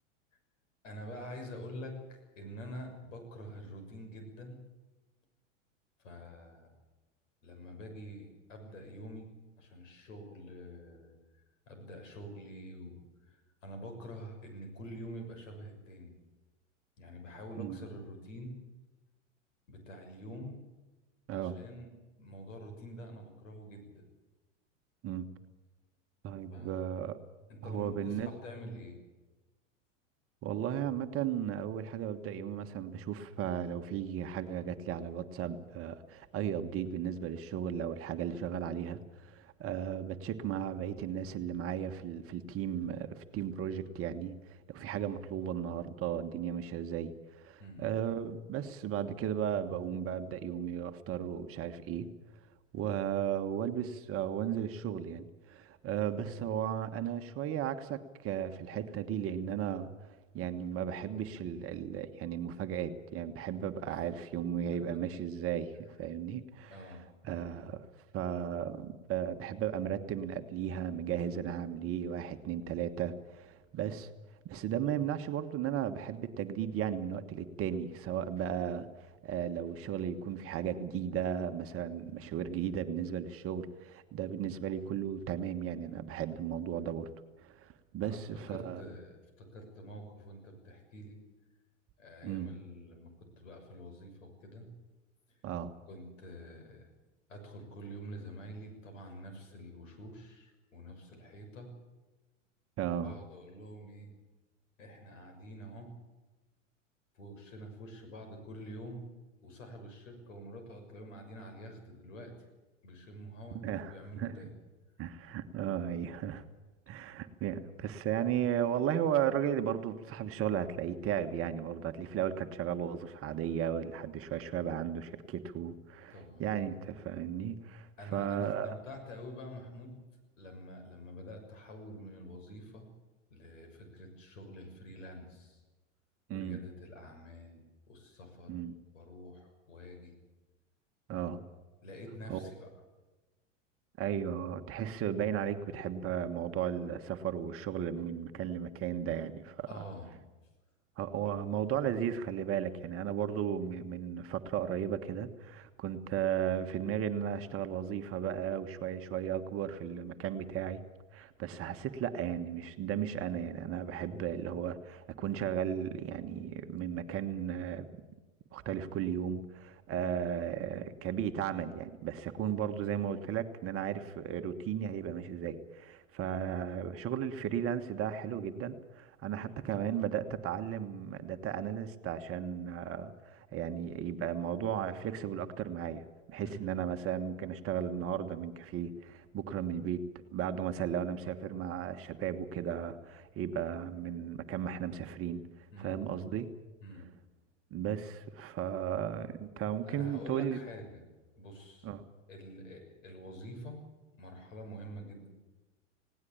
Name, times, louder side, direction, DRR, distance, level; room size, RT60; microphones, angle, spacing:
voice 1, 0.8-4.6 6.0-6.7 7.4-9.3 9.6-11.1 11.7-16.2 17.0-18.6 19.7-20.6 21.3-21.9 22.2-24.0 26.5-26.8 27.5-29.0 47.6-47.9 63.8-64.0 66.7-67.0 88.0-88.2 88.5-91.2 92.0-94.7 95.9-96.9 97.3-101.7 103.0-104.1 104.8-105.9 107.1-109.0 109.4-112.3 112.8-114.5 126.1-126.4 128.0-130.0 130.4-132.9 133.3-135.6 136.3-138.6 138.9-140.1 141.8-142.7 149.7-150.2 186.4-186.6 195.7-196.0 196.8-197.1 199.9-201.1 201.4-201.9 202.3-203.8 204.2-205.3, equal, 75° left, 5 dB, 6.5 m, -47 dB
voice 2, 21.3-21.6 25.0-25.3 26.2-27.2 27.6-28.3 30.4-52.1 52.7-67.0 67.2-67.9 68.1-74.1 74.4-78.9 79.2-87.1 87.4-88.8 92.2-92.5 95.4-95.7 102.8-103.1 113.5-114.4 115.0-116.4 116.9-128.7 136.3-136.6 138.5-138.8 141.1-141.4 142.3-142.5 144.0-149.8 151.0-160.8 161.1-167.9 168.5-190.0 190.3-195.5 195.8-196.5 197.7-200.6 201.8-202.0, right 9 dB, 35° right, 9 dB, 1.4 m, -35 dB
19.0 x 18.0 x 8.7 m, 1.2 s
hypercardioid pair, 105°, 38 cm